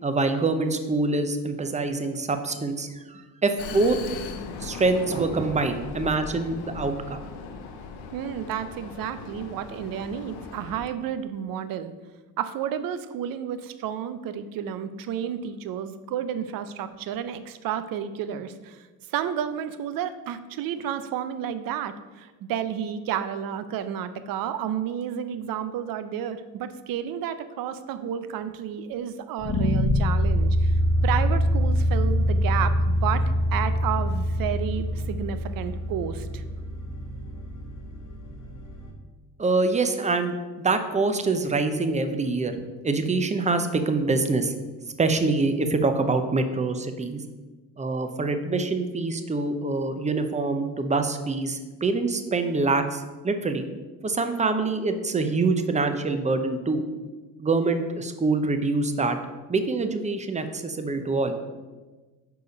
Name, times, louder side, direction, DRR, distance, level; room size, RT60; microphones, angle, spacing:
voice 1, 0.0-4.0 4.6-7.2 39.4-42.5 42.8-44.5 45.0-47.2 47.8-53.7 54.0-56.8 57.4-59.2 59.5-61.4, right 3 dB, 20° right, 8 dB, 0.6 m, -25 dB
Vehicle, 3.6-10.8, left 5 dB, 80° left, 0.8 m, -39 dB
voice 2, 8.1-11.9 12.4-36.4, right 9 dB, 65° right, 12 dB, 0.6 m, -31 dB
sound 1, 29.4-38.4, equal, 25° left, 0.9 m, -24 dB
sound 2, 30.7-38.9, equal, 55° left, 1.3 m, -43 dB
4.9 x 4.6 x 5.2 m, 1.3 s
supercardioid pair, 85°, 38 cm